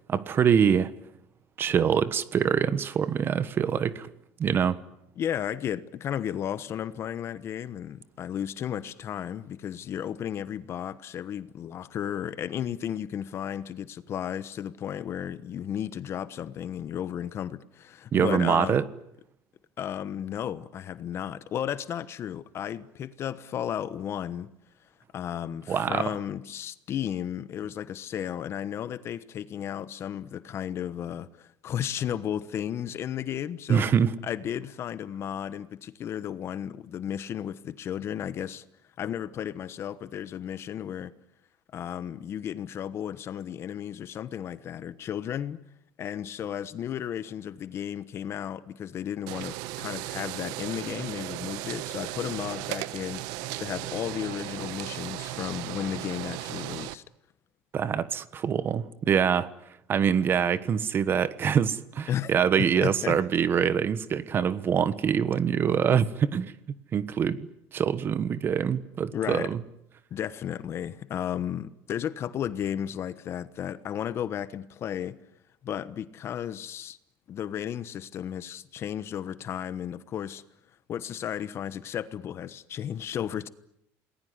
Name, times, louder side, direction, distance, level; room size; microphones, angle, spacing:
voice 1, 0.1-0.9 1.6-4.1 4.4-4.8 18.1-18.9 25.7-26.1 33.7-34.1 57.7-59.5 59.9-66.5 66.9-69.6, right 7 dB, 35° right, 1.3 m, -25 dB
voice 2, 5.2-18.8 19.8-24.5 25.1-33.9 34.2-38.6 39.0-41.1 41.7-45.6 46.0-53.2 53.6-57.0 62.1-62.3 62.6-63.2 69.1-69.5 70.1-75.2 75.6-77.0 77.3-80.4 80.9-83.5, left 9 dB, 40° left, 1.2 m, -34 dB
sound 1, 49.3-56.9, right 16 dB, 80° right, 1.1 m, -36 dB
28.0 x 20.0 x 9.7 m
cardioid pair, 135°, 6 cm